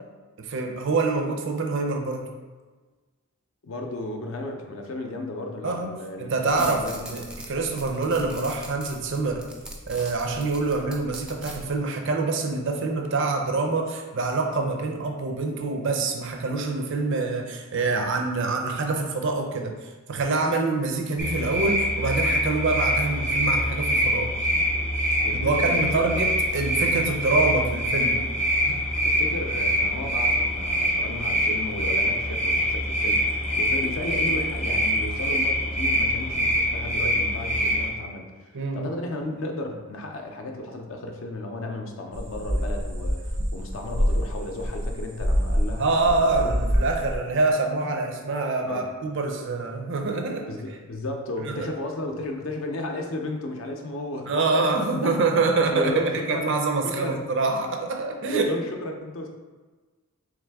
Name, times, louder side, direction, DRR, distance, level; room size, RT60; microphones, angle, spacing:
voice 1, 0.4-2.2 5.6-5.9 6.2-9.5 9.9-24.3 25.3-28.2 28.7-28.8 38.5-38.9 45.8-50.4 51.5-51.7 54.3-58.5, right 3 dB, 60° right, 3 dB, 0.5 m, -26 dB
voice 2, 3.6-7.0 25.2-26.2 29.0-38.3 38.7-46.8 48.6-48.9 50.5-54.9 55.6-56.5 56.8-57.2 58.2-59.3, left 2 dB, 65° left, 3 dB, 0.5 m, -34 dB
Ice - Styrofoam - Crackling - Foley, 6.5-11.7, right 1 dB, 5° right, 0.4 m, -41 dB
sound 1, 21.2-37.9, equal, 35° left, 0.8 m, -24 dB
sound 2, 42.1-45.7 46.0-47.2, equal, 85° right, 1.0 m, -25 dB
3.5 x 3.2 x 3.4 m, 1.3 s
head